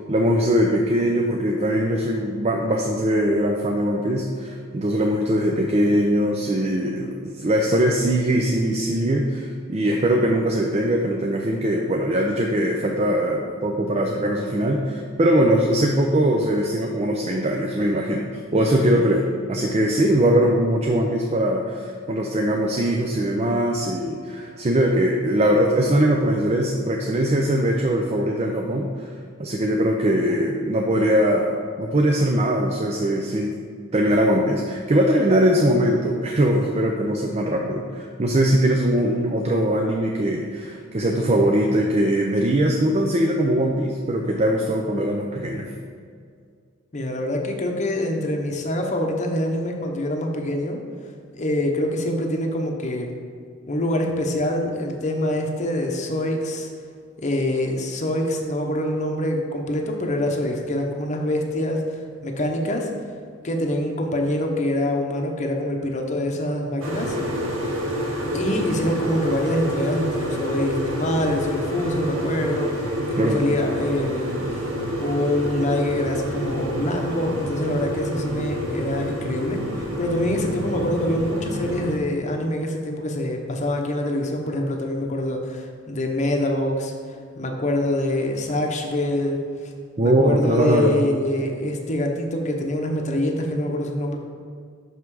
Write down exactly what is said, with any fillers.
Lo hemos visto desde pequeño porque también yo soy ba- bastante gran fan de One Piece. Entonces lo hemos visto desde pequeños y la historia sigue y sigue y sigue. Y espero que nunca se detenga, que no tenga fin, que bueno, ya he dicho que falta poco para sacar su final. Pero bueno, ese poco se estima como unos treinta años, me imagino. O eso quiero creer. Así que sí, va a haber mucho One Piece para cuando tengamos hijos y demás. Y siento que la verdad es un anime por excelencia. Por excelencia es el, de hecho el favorito en Japón. Así que yo creo que no podría, no podría hacer nada, no sé si, si terminara One Piece. Que va a terminar en su momento, pero espero que no sea tan rápido. No sé si tienes un, un otro anime que, que sea tu favorito y que verías, no tan seguido como One Piece, pero que te ha gustado cuando eras más pequeño. Mira, la verdad que creo que entre mis sagas favoritas de anime cuando yo era más pequeño, eh, creo que siempre tiene como que un lugar especial el tema este de Zoids. Eh, Zoids, no me acuerdo el nombre completo, pero era Zoids, que eran como unas bestias mecánicas que tenían un compañero que era humano, que era como el piloto de esas máquinas. Y hicieron como que varias entregas sobre animales, sobre fusos, me acuerdo. Creo que Claro. salía eh, un lager así como blanco, entonces la verdad que eso sí me era increíble. Pero también en ese tiempo me acuerdo que había muchas series de anime en ese tiempo que se pasaban aquí en la televisión, por ejemplo, también me acuerdo de Medalox, me acuerdo de Zatch Bell, me Oh, acuerdo de claro. eh, este gatito que tenía unas metralletas que no me acuerdo su nombre.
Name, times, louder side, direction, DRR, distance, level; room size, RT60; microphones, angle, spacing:
voice 1, 0.1-18.3 18.5-28.9 29.4-33.5 33.9-45.7 73.2-73.4 90.0-91.0, right 1 dB, 35° right, 1 dB, 0.5 m, -21 dB
voice 2, 46.9-50.8 51.3-53.1 53.7-56.7 57.2-61.8 62.2-62.9 63.4-67.2 68.3-72.9 73.2-74.6 75.0-86.9 87.4-94.2, left 1 dB, 35° left, 2 dB, 0.8 m, -25 dB
sound 1, 66.8-82.0, equal, 75° right, 1.1 m, -28 dB
6.0 x 5.5 x 4.7 m, 2.1 s
head